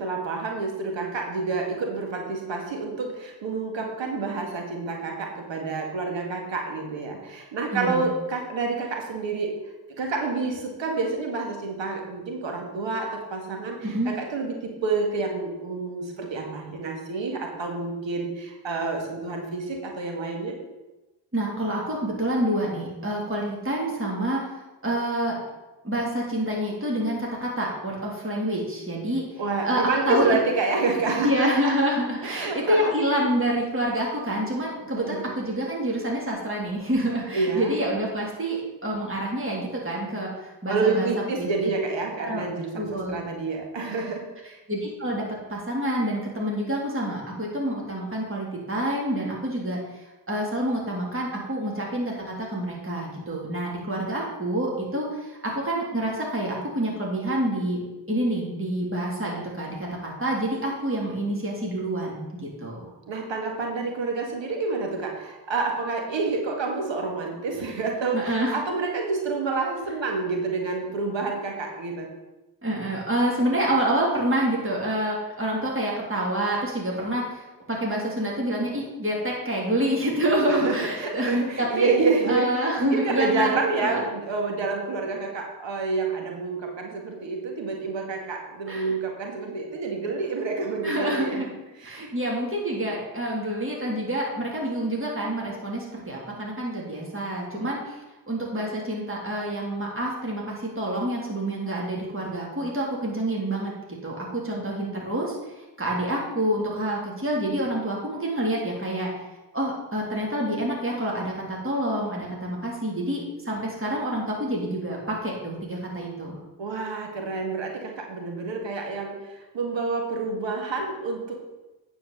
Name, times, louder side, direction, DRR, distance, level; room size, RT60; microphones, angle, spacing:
voice 1, 0.0-9.5 10.0-20.6 29.4-31.7 32.2-32.9 34.9-35.2 37.3-37.7 40.7-44.2 63.1-72.1 80.5-91.5 91.8-92.0 116.6-121.4, right 3 dB, 80° right, 2 dB, 2.0 m, -28 dB
voice 2, 7.7-8.1 13.8-14.1 21.3-25.4 25.8-30.4 31.2-41.1 41.4-41.7 42.2-42.4 42.8-43.2 44.7-49.8 50.3-62.9 68.1-68.6 72.6-81.9 82.3-84.0 88.7-88.9 90.8-91.5 91.8-98.0 98.3-109.1 109.5-116.4, right 1 dB, 30° right, -3 dB, 3.2 m, -27 dB
9.4 x 5.0 x 6.7 m, 1.1 s
cardioid pair, 50°, 44 cm